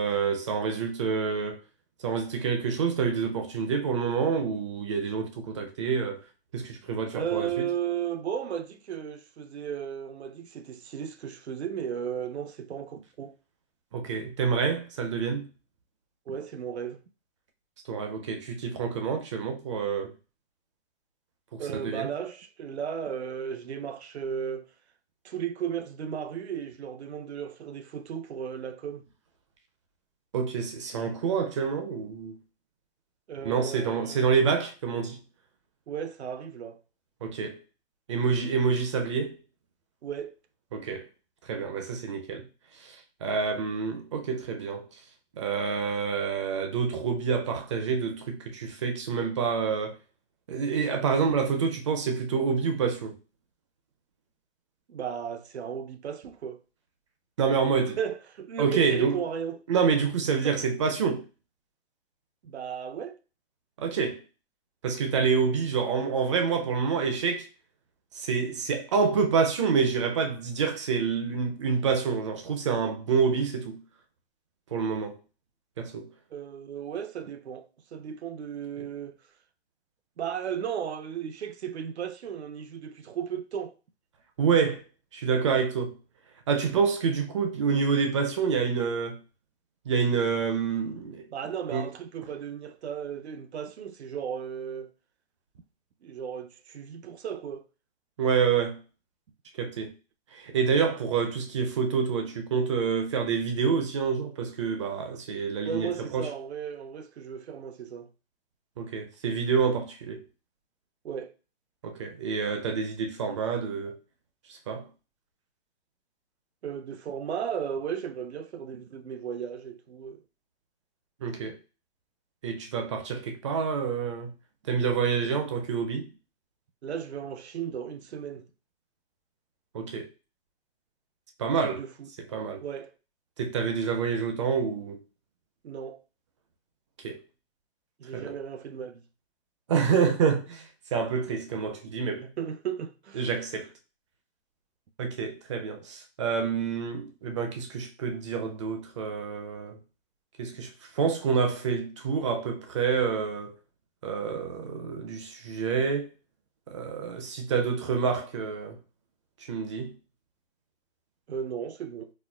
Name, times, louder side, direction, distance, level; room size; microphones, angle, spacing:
voice 1, 0.0-1.6 2.0-6.2 6.5-7.7 13.9-15.5 17.9-20.1 21.5-22.1 30.3-32.4 33.4-35.2 37.2-37.6 38.1-39.4 40.7-41.1 41.4-42.5 42.8-43.0 43.2-44.9 45.4-50.0 50.5-53.1 57.4-58.0 58.6-59.2 59.7-61.2 63.8-64.2 64.8-67.5 68.1-73.8 74.7-75.2 75.8-76.1 84.4-84.8 85.1-85.9 86.5-89.2 89.9-91.3 91.7-91.9 98.2-98.8 99.6-99.9 100.3-106.3 108.8-110.2 111.8-114.0 114.5-114.9 121.2-121.6 122.4-124.3 124.7-126.1 129.7-130.1 131.4-131.8 132.3-132.6 133.4-135.0 137.0-137.2 138.1-138.4 139.7-142.3 143.1-143.7 145.0-149.8 150.4-153.5 154.0-156.1 156.7-158.8 159.5-159.9, right 5 dB, 30° right, 0.4 m, -27 dB
voice 2, 7.1-13.4 16.3-17.0 21.6-24.6 25.2-29.0 33.3-34.2 35.9-36.8 40.0-40.3 54.9-56.6 58.0-59.6 60.4-60.7 62.4-63.2 76.3-79.2 80.2-83.8 91.3-94.9 96.0-97.6 105.6-108.1 111.0-111.3 116.6-120.2 126.8-128.5 131.6-132.1 132.6-132.9 135.6-136.0 138.0-139.0 142.4-143.3 161.3-162.1, right 8 dB, 85° right, 0.6 m, -35 dB
4.2 x 2.1 x 2.2 m
hypercardioid pair, 145°, 32 cm